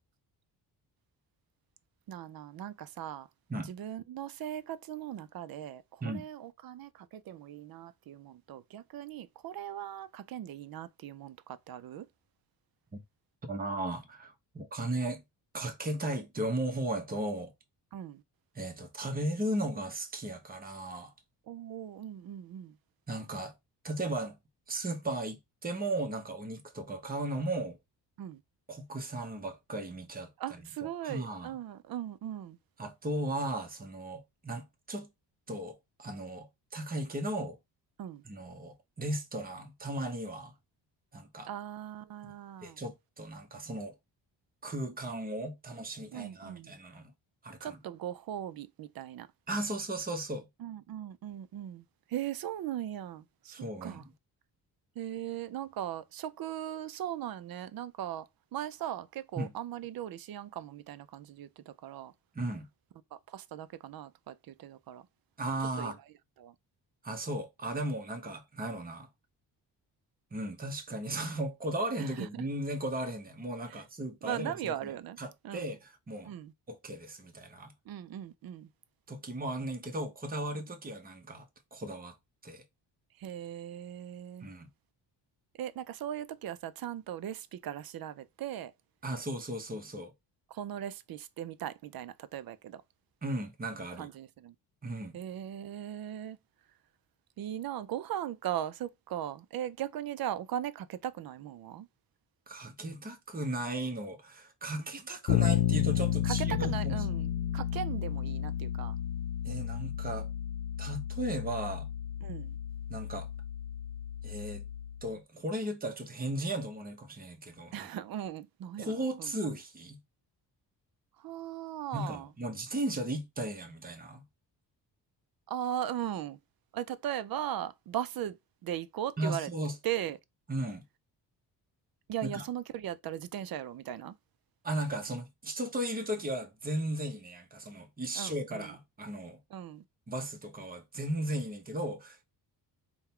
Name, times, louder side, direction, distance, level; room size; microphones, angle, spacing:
voice 1, 2.1-3.3 3.7-12.1 17.9-18.2 21.5-22.7 28.2-28.4 30.4-32.6 38.0-38.2 41.5-42.8 46.1-46.7 47.6-49.3 50.6-51.8 52.1-53.6 53.8-54.0 55.0-58.3 58.5-62.1 63.3-65.0 65.8-65.9 66.4-66.5 72.0-72.4 73.7-73.8 74.2-75.2 75.4-75.7 76.2-76.5 77.9-78.7 80.5-80.6 83.2-84.5 85.6-88.7 90.5-92.8 94.0-94.5 95.1-96.4 97.4-101.9 106.2-108.9 112.2-112.6 117.7-119.4 121.2-122.3 125.5-126.4 126.7-129.5 129.8-130.2 132.1-134.1 138.1-138.7 139.5-139.8, right 11 dB, 55° right, 0.5 m, -38 dB
voice 2, 13.5-15.2 15.5-17.5 18.5-21.1 23.1-23.5 23.8-24.4 24.7-27.8 28.7-31.5 32.8-35.1 35.5-37.6 38.2-40.5 41.1-41.5 42.2-42.3 42.6-43.9 44.6-47.1 47.4-47.8 49.5-50.5 53.5-54.1 59.3-59.5 62.3-62.7 65.4-66.0 67.0-69.1 70.3-74.9 75.2-76.3 76.7-77.7 79.1-81.5 81.7-82.2 82.4-82.6 84.4-84.7 89.0-90.1 93.2-94.1 94.8-95.2 102.5-107.1 109.4-110.3 110.8-111.9 112.9-113.3 114.2-114.6 115.0-117.9 118.8-120.0 121.9-124.3 129.2-129.8 130.5-130.8 132.2-132.4 134.6-139.4 140.1-142.2, right 1 dB, 20° right, 1.0 m, -36 dB
Bass guitar, 105.3-115.1, left 11 dB, 75° left, 0.5 m, -32 dB
3.7 x 2.3 x 4.3 m
cardioid pair, 100°, 42 cm